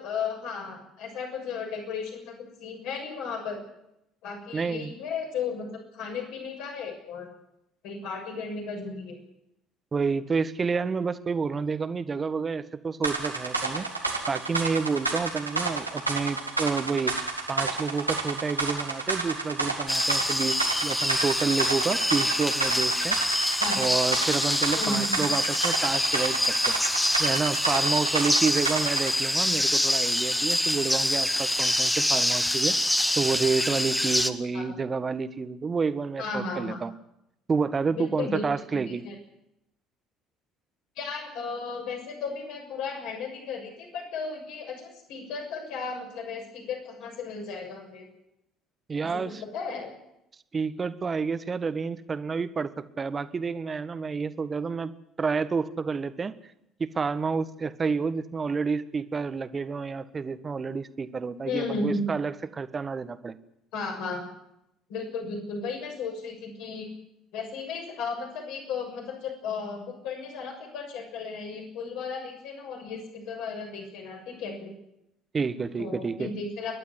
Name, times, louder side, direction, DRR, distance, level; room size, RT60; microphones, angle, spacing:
voice 1, 0.0-3.6 4.2-5.7 5.9-7.3 7.8-9.2 23.6-23.8 24.7-25.2 34.5-34.6 36.2-36.8 37.9-38.4 38.8-39.2 40.9-48.1 49.0-49.9 61.5-62.0 63.7-64.2 64.9-66.9 67.3-74.7 75.8-76.8, left 4 dB, 60° left, 2 dB, 6.8 m, -34 dB
voice 2, 4.5-4.9 9.9-17.1 17.5-23.2 23.8-26.8 27.2-32.7 33.2-36.9 37.5-39.0 48.9-49.4 50.5-54.9 55.2-56.3 56.8-63.4 75.3-76.3, right 5 dB, 30° right, 12 dB, 1.5 m, -29 dB
sound 1, 13.0-29.2, right 3 dB, 90° right, 2.1 m, -30 dB
sound 2, 19.9-34.3, left 1 dB, 5° left, 1.8 m, -26 dB
29.5 x 12.0 x 9.7 m, 0.82 s
figure-of-eight pair, 55°, 0 cm